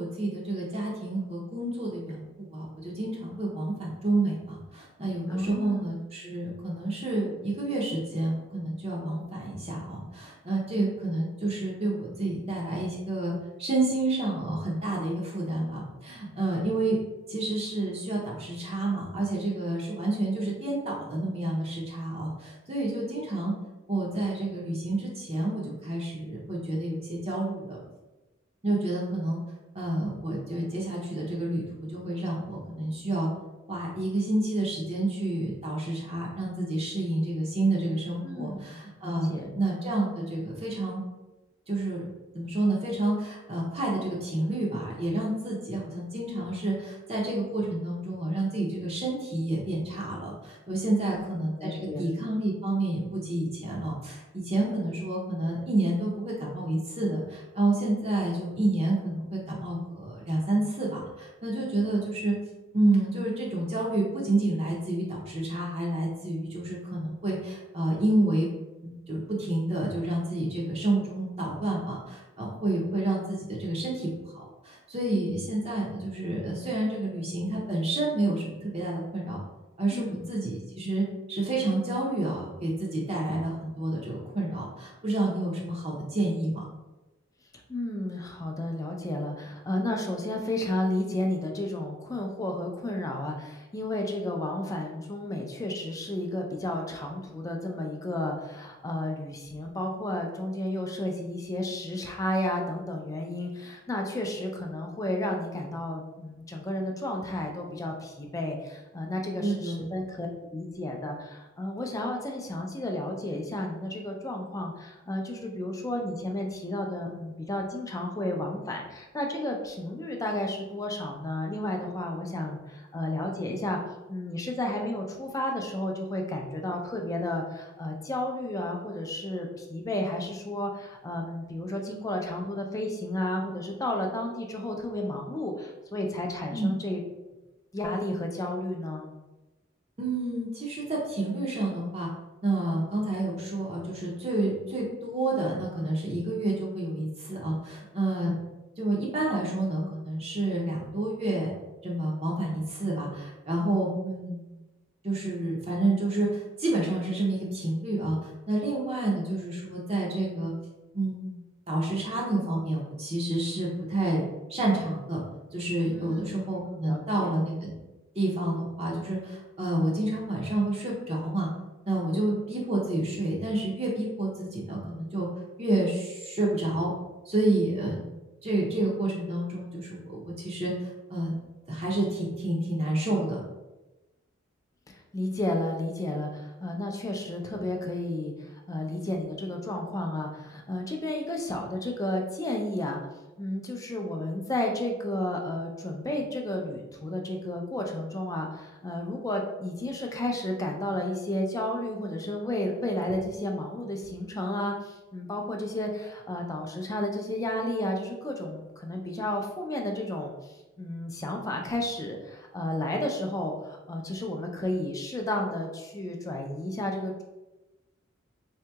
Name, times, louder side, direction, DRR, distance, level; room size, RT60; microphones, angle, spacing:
voice 1, 0.0-13.3 13.6-17.0 17.3-23.5 23.9-27.8 28.6-29.4 29.7-33.3 33.7-41.0 41.7-42.0 42.3-62.3 62.7-68.5 68.8-79.4 79.8-86.6 109.4-109.8 136.5-136.7 140.0-142.1 142.4-148.4 148.8-151.5 151.8-154.5 155.0-160.5 160.9-164.2 164.5-165.2 165.5-167.7 168.2-171.5 171.9-175.3 175.6-176.9 177.3-178.1 178.4-181.4 181.7-183.4, right 2 dB, 30° right, -3 dB, 0.6 m, -29 dB
voice 2, 5.3-5.9 38.2-39.5 51.0-51.2 51.6-52.1 79.9-80.3 87.7-123.8 124.1-137.0 137.7-139.1 165.9-167.5 184.9-193.0 193.4-217.2, left 1 dB, 15° left, 2 dB, 0.4 m, -32 dB
3.7 x 2.8 x 2.2 m, 1.1 s
head